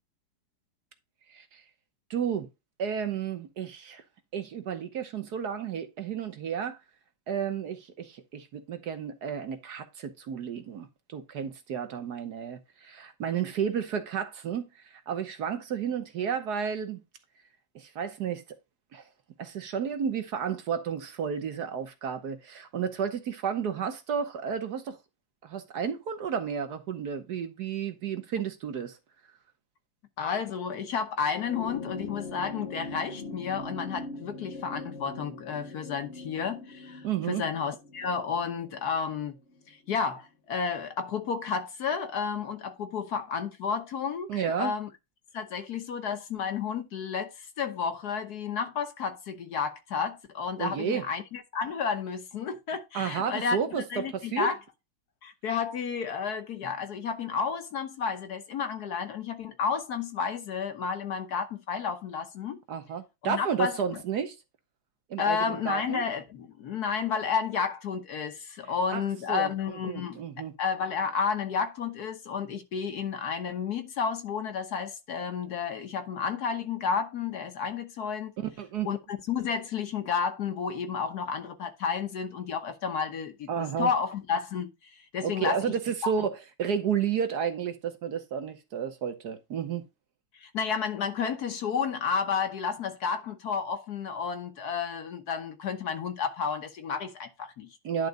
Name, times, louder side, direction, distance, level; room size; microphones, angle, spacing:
voice 1, 2.1-2.5 2.8-4.0 4.3-6.8 7.3-14.7 15.1-17.0 17.7-18.4 18.9-19.0 19.4-25.0 25.4-29.0 37.0-37.5 44.3-44.7 50.6-51.0 52.9-54.5 62.7-64.4 65.1-66.1 68.9-69.0 69.3-70.5 78.4-78.9 83.5-83.9 85.2-89.8 97.8-98.1, right 7 dB, 60° right, 1.5 m, -32 dB
voice 2, 30.2-39.4 39.7-44.9 45.3-54.6 55.2-62.6 63.2-64.0 65.2-70.2 70.6-78.3 78.8-83.5 83.8-84.7 85.1-85.6 86.0-86.3 90.4-97.8, left 6 dB, 60° left, 1.4 m, -31 dB
sound 1, 31.2-39.9 41.1-41.2, left 3 dB, 40° left, 1.3 m, -42 dB
10.5 x 3.8 x 5.1 m
omnidirectional pair, 2.1 m